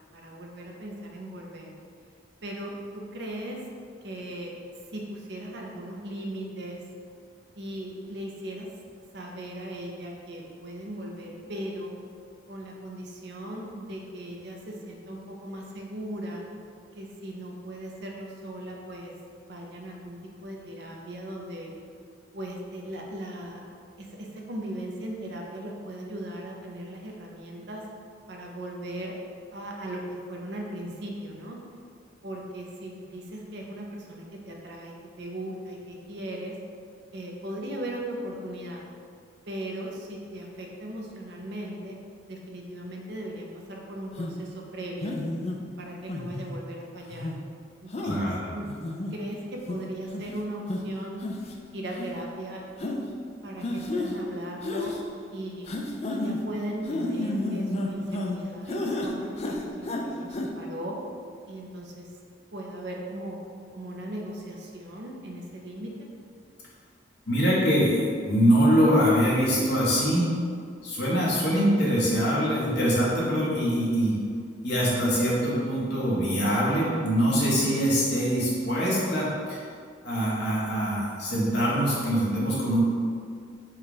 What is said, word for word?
para volver a pensar en volver. Pero ¿tú crees que si pusieras algunos límites y le hicieras saber a ella que pueden volver, pero con la condición de que ella se sienta un poco más segura, que si no puede hacerlo sola, pues vayan a algún tipo de terapia donde pues de la, la, esa, esa convivencia en terapia los puede ayudar a tener las herramientas para volver a, a lo que fueron al principio, ¿no? Porque si dices que es una persona que te atrae, que te gusta y que quieres, eh, podría haber otra oportunidad, pero si te afecta emocionalmente, definitivamente debería pasar por un proceso previo para que no vaya a volver a fallar. Entonces, ¿crees que podría ser una opción ir a terapia para que puedan hablarlo y ella pueda entender que es una inseguridad que se paró y entonces pueda haber como, como una negociación en ese límite? Mira que no lo había visto así. Suena, suena interesable, interesante, perdón, y, y, y hasta cierto punto viable. No sé si esté dispuesta a, a, a sentarnos, que nos sentemos con un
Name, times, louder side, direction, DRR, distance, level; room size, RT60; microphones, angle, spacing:
voice 1, 0.1-1.7 2.4-3.6 4.0-4.5 4.9-6.8 7.6-8.7 9.1-11.9 12.5-16.4 16.9-19.1 19.4-21.7 22.3-23.6 24.0-27.8 28.3-29.1 29.5-31.6 32.2-36.5 37.1-38.8 39.5-42.0 42.3-45.1 45.8-47.3 47.8-48.7 49.1-51.2 51.7-52.6 53.4-54.9 55.3-55.7 56.1-61.0 61.5-62.1 62.5-63.4 63.7-66.1, right 1 dB, 65° right, -1 dB, 0.7 m, -38 dB
sound 1, 44.2-44.3 45.0-45.6 46.1-46.6 47.1-47.3 47.9-48.2 48.7-49.1 49.7-49.8 50.1-50.3 50.7-50.8 51.2-51.5 51.9-52.1 52.8-53.0 53.6-54.1 54.6-55.0 55.7-56.4 56.9-58.4 58.7-59.1 59.4-60.0 60.3-60.5, left 2 dB, 35° left, 0.4 m, -31 dB
voice 2, 48.0-48.5 67.3-70.3 70.8-74.2 74.6-79.6 80.0-82.8, equal, 60° left, -7 dB, 1.3 m, -23 dB
4.5 x 2.4 x 4.9 m, 2.2 s
head